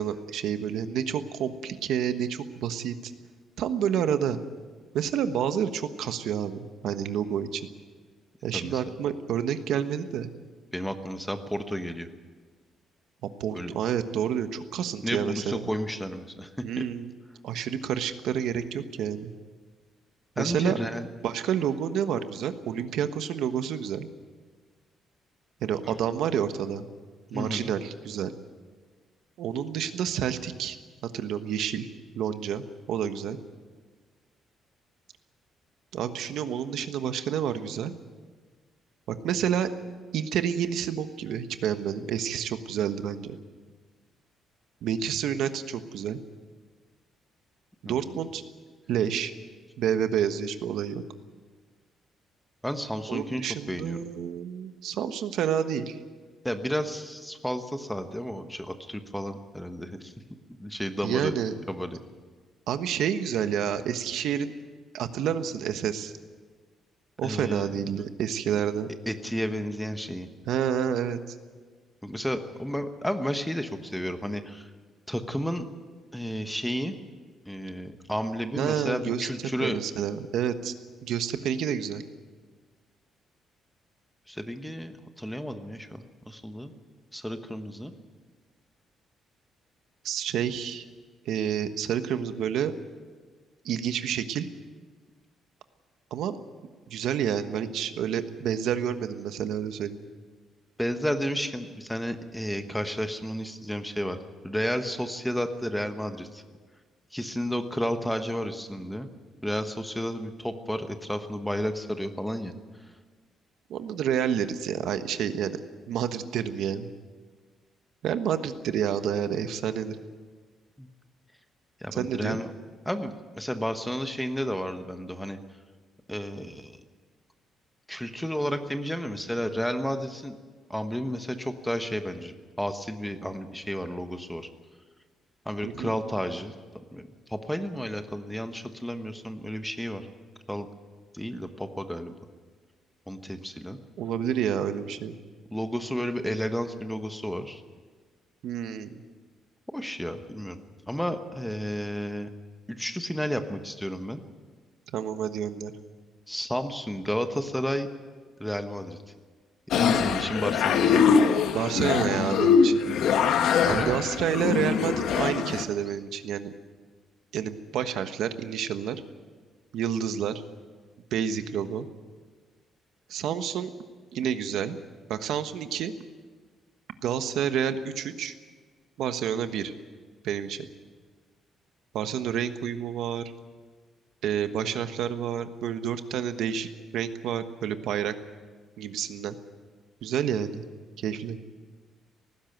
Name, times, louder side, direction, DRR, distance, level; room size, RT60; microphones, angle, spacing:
voice 1, 0.0-3.1 3.6-4.4 4.9-7.7 8.4-10.3 13.2-15.7 16.6-17.1 17.4-19.3 20.4-20.8 21.2-24.1 25.6-26.9 27.3-28.3 29.4-30.8 31.0-31.9 32.1-33.4 35.9-37.9 39.1-39.7 40.1-43.4 44.8-46.2 47.8-48.4 48.9-49.3 49.8-51.0 53.1-56.0 61.0-61.5 62.7-64.5 64.9-66.1 67.2-68.9 70.5-71.2 78.5-79.3 79.6-80.7 81.0-82.0 90.0-90.8 91.3-92.7 93.6-94.5 96.1-96.4 96.9-100.0 113.7-115.6 115.9-116.9 118.0-120.0 121.9-122.4 135.6-135.9 144.0-145.1 148.4-149.0 154.9-155.7 161.5-162.7 163.7-166.5 167.3-169.0 169.7-170.3 171.1-171.9 173.1-173.7 174.1-174.8 175.1-175.9 177.0-178.3 179.0-179.7 180.2-180.7 181.9-183.2 184.2-186.7 186.9-188.1 188.8-189.3 190.0-190.7 191.0-191.4, right 9 dB, 75° right, 9 dB, 1.3 m, -29 dB
voice 2, 10.7-12.1 13.5-13.7 15.0-16.5 16.8-16.9 20.4-21.1 25.8-26.0 27.3-27.7 47.8-48.2 52.6-54.0 56.4-60.1 60.6-61.3 61.7-62.0 67.2-67.8 69.1-70.3 72.0-74.7 75.1-75.6 76.1-76.9 77.5-79.8 84.3-86.7 87.1-87.9 100.8-104.2 104.4-106.4 107.1-109.1 109.4-112.5 120.8-120.9 121.8-122.5 122.8-125.4 126.1-126.8 127.9-130.4 130.7-134.5 135.4-136.5 136.9-140.1 140.5-140.7 141.1-142.1 143.1-143.8 145.5-147.6 149.7-150.6 150.9-152.3 152.7-154.2 156.3-157.9 158.4-159.0 159.7-161.2 163.7-164.0, equal, ahead, 7 dB, 1.1 m, -32 dB
sound 1, 159.7-165.6, left 6 dB, 70° left, 1.3 m, -23 dB
19.0 x 15.5 x 9.3 m, 1.5 s
cardioid pair, 170°, 0 cm